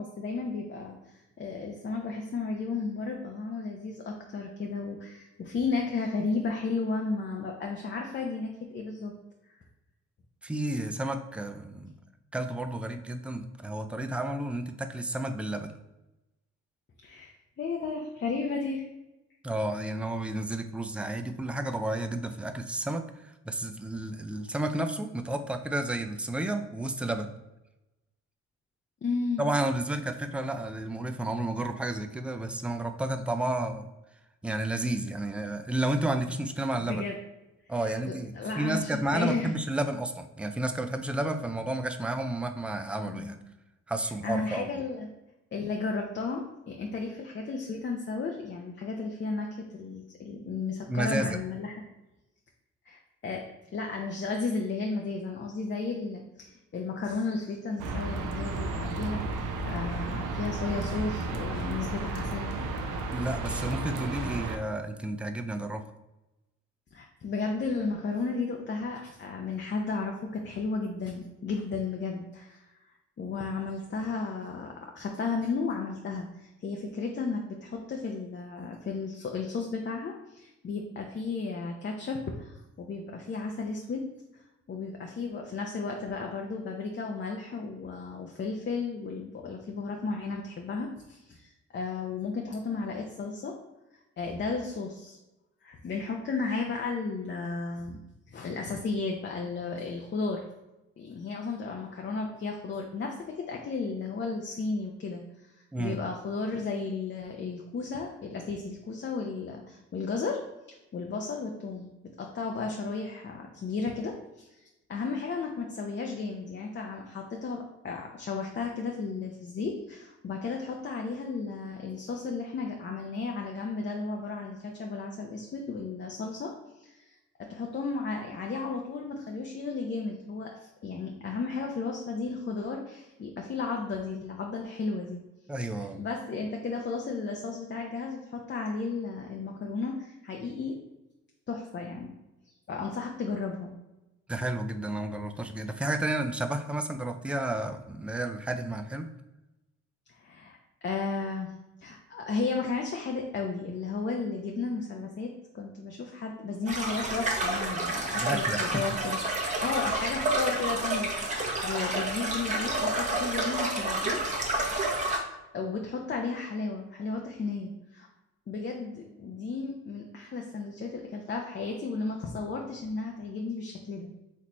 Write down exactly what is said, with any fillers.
بس دايما بيبقى آه، السمك بحس لما بجيبه من بره بيبقى طعمه لذيذ اكتر كده و... وفي نكهة غريبة حلوة ما ببقى مش عارفة دي نكهة ايه بالظبط. في سمك آه، كلته برضه غريب جدا. هو طريقة عمله ان انت بتاكلي السمك باللبن. ايه ده غريبة دي. اه يعني هو بينزلك رز عادي، كل حاجة طبيعية جدا في أكلة السمك، بس ال- السمك نفسه متقطع كده زي الصينية ووسط لبن. امم. طبعا انا بالنسبه لي كانت فكره لا مقرفه، انا عمري ما اجرب حاجه زي كده، بس لما جربتها كان طعمها يعني لذيذ يعني. آه، لو انت ما عندكيش مشكله مع اللبن. بجد. اه يعني انت لا في انا ناس كانت معانا ما شخصيا بتحبش اللبن اصلا، يعني في ناس كانت ما بتحبش اللبن، فالموضوع ما جاش معاهم مهما عملوا يعني، حسوا انا بقرفه او الحاجة كده. اللي, اللي جربتها، يعني انت ليك في الحاجات السويت اند ساور، يعني الحاجات اللي فيها نكهة ال- المسكرة مع مزازه. المملحة. آه لا انا مش قصدي زي اللي هي المزازة، انا قصدي زي ال- المكرونة السويت اند ساور اللي هي بيبقى فيها آه فيها صويا صوص ونسبة عسل. لا بس ممكن تقولي لي آه، يمكن تعجبني اجربها. بجد المكرونة دي دقتها آه، من حد أعرفه كانت حلوة جدا جدا بجد. وعملتها خدتها منه وعملتها. هي فكرتها انك بتحط في ال في الص- الصوص بتاعها. بيبقى فيه كاتشب، وبيبقى فيه عسل اسود، وبيبقى فيه في نفس الوقت بقى برضو بابريكا وملح و- وفلفل، ولو في بهارات معينة بتحبها. آه، وممكن تحط معلقة صلصة. آه، ده الصوص. بنحط معاه بقى ال- الأساسيات بقى ال- الخضار. يعني هي أصلا بتبقى مكرونة فيها خضار، نفس فكرة أكل اللي هو الصيني وكده. امم. بيبقى خضار زي ال- الكوسة الأساسي، الكوسة وال- والجزر والبصل والثوم، بتقطعه بقى شرايح كبيرة كده. أهم حاجة إنك ما تسويهاش جامد، يعني أنت عم- حطيتها شوحتها كده في ال- في الزيت. وبعد كده تحط عليها ال- الصوص اللي احنا ج- عملناه على جنب ده، اللي هو عبارة عن الكاتشب والعسل الأسود والصلصة. تحطهم ع- عليه على طول، ما تخليهوش يغلي جامد. هو ف- يعني اهم حاجة في الوصفة دي الخضار يبقى فيه العضة دي، العضة الحلوة دي. ايوه. بس انت كده خلاص الصوص بتاعك جاهز، وتحط عليه ال- المكرونة. حقيقي تحفة يعني. فأنصحك تجربها. ده حلو جدا، انا ما جربتهاش كده. في حاجه تانية شبهها مثلا جربتيها اللي هي الحادق مع الحلو؟ آه هي ما كانتش حادق قوي، اللي هو الجبنة المثلثات كنت بشوف حد، بس دي ما تعتبرش وصفة يعني، دي ده أكلة اكله. فطار كده. اه حاجة فطار كده ساندوتش. بتجيب بتجيب قطع كتير جبنة مثلثات، وبتحط عليها حلاوة حلاوة طحينية. بجد دي من أحلى السندوتشات اللي أكلتها في حياتي، واللي ما تصورتش إنها تعجبني بالشكل ده.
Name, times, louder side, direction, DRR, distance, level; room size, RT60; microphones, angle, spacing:
voice 1, 0.0-9.1 17.0-17.3 17.6-18.9 29.0-29.4 36.8-37.2 37.8-39.5 43.0-43.4 44.2-45.1 45.5-51.8 52.9-53.4 53.7-62.5 66.9-72.7 73.2-84.1 84.7-93.6 94.2-95.2 95.6-98.0 98.3-100.4 101.0-105.5 105.8-110.4 110.9-111.9 112.2-135.2 135.8-140.8 141.5-142.1 142.7-143.7 150.1-150.6 150.8-151.5 151.8-164.2 165.5-168.1 168.5-174.1, left 4 dB, 40° left, 1 dB, 0.6 m, -34 dB
voice 2, 10.4-11.9 12.3-15.7 19.4-23.0 23.5-27.3 29.4-33.9 34.4-37.0 37.7-43.4 43.9-44.7 50.9-51.4 63.1-65.8 105.7-106.0 135.5-136.0 144.3-149.1 158.2-158.8, right 1 dB, 5° right, 7 dB, 0.4 m, -31 dB
sound 1, 57.8-64.6, right 2 dB, 85° right, 0.7 m, -33 dB
sound 2, 156.7-165.2, right 2 dB, 25° right, 1.0 m, -29 dB
4.3 x 3.0 x 4.0 m, 0.97 s
cardioid pair, 90°, 30 cm